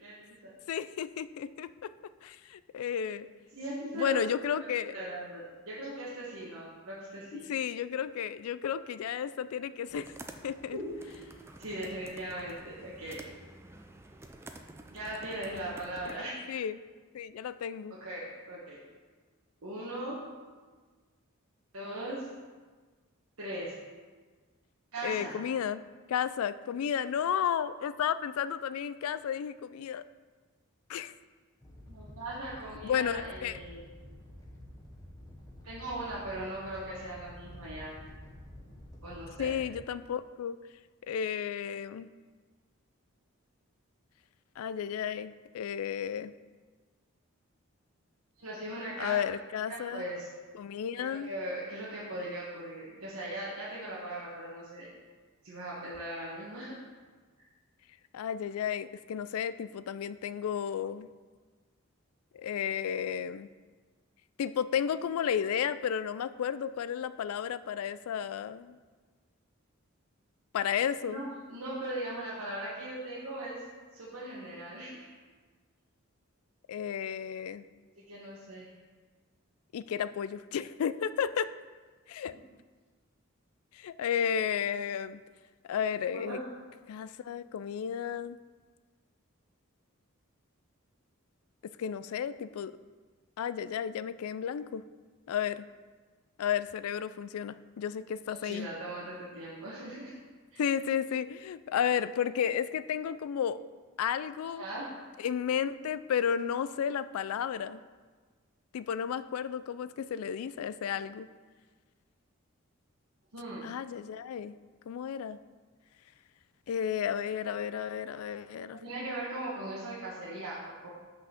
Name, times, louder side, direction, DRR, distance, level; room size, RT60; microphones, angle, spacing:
voice 1, 0.0-0.5 3.5-4.2 4.6-7.5 10.7-13.2 14.9-16.4 17.9-18.8 19.6-20.3 21.7-22.3 23.4-23.8 24.9-25.4 31.9-33.8 35.6-38.0 39.0-39.6 48.4-49.2 49.7-50.3 50.9-54.9 55.4-56.7 57.4-57.5 71.0-73.6 73.9-75.0 78.0-78.7 86.1-86.5 98.3-100.1 100.5-100.6 104.4-105.0 113.3-113.7 118.7-120.9, right 1 dB, 90° right, -7 dB, 1.4 m, -39 dB
voice 2, 0.7-1.9 2.2-3.3 3.9-4.9 7.3-10.1 10.4-10.8 16.1-16.2 16.5-16.8 17.1-18.0 25.0-25.8 26.1-30.0 30.9-31.1 32.8-33.6 39.4-40.6 41.1-42.1 44.6-46.3 49.0-50.0 50.6-51.3 58.1-61.1 62.3-63.5 64.4-68.8 70.5-71.2 76.7-77.6 79.7-81.5 82.1-82.4 83.7-85.2 85.6-86.4 86.9-88.4 91.6-92.7 93.4-94.8 95.3-95.7 96.4-98.7 100.6-103.6 104.0-104.6 105.2-107.8 108.7-111.3 113.6-114.6 114.9-115.4 116.7-118.8, left 8 dB, 85° left, 14 dB, 0.3 m, -33 dB
sound 1, 9.9-16.2, right 1 dB, 10° right, 0.3 m, -50 dB
Animal, 31.6-39.8, left 1 dB, 15° left, 0.9 m, -50 dB
6.1 x 5.5 x 5.9 m, 1.4 s
head